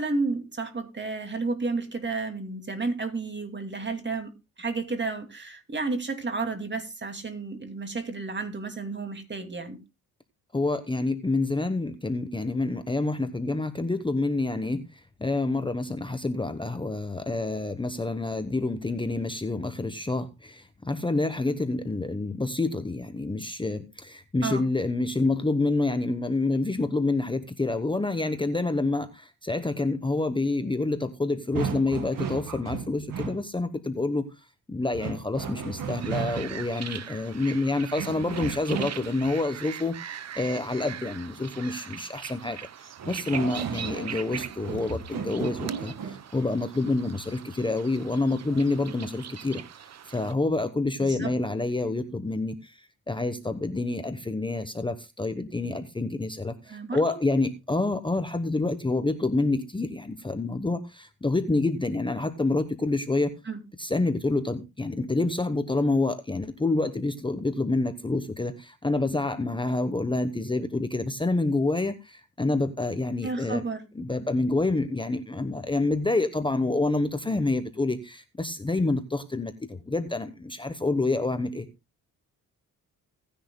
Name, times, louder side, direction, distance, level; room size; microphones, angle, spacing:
voice 1, 0.0-4.3 4.6-9.8 24.4-24.6 51.0-51.3 56.7-57.2 63.5-63.6 73.2-73.9, right 3 dB, 30° right, 2.5 m, -31 dB
voice 2, 10.5-34.3 34.7-49.6 50.1-52.8 53.1-63.3 63.8-73.6 73.9-81.7, left 2 dB, 15° left, 1.0 m, -28 dB
sound 1, 31.5-33.4 34.9-36.7 38.0-39.3 43.0-46.2, right 6 dB, 70° right, 2.0 m, -34 dB
sound 2, 36.0-50.3, right 9 dB, 50° right, 0.7 m, -41 dB
17.5 x 10.5 x 2.2 m
cardioid pair, 80°, 34 cm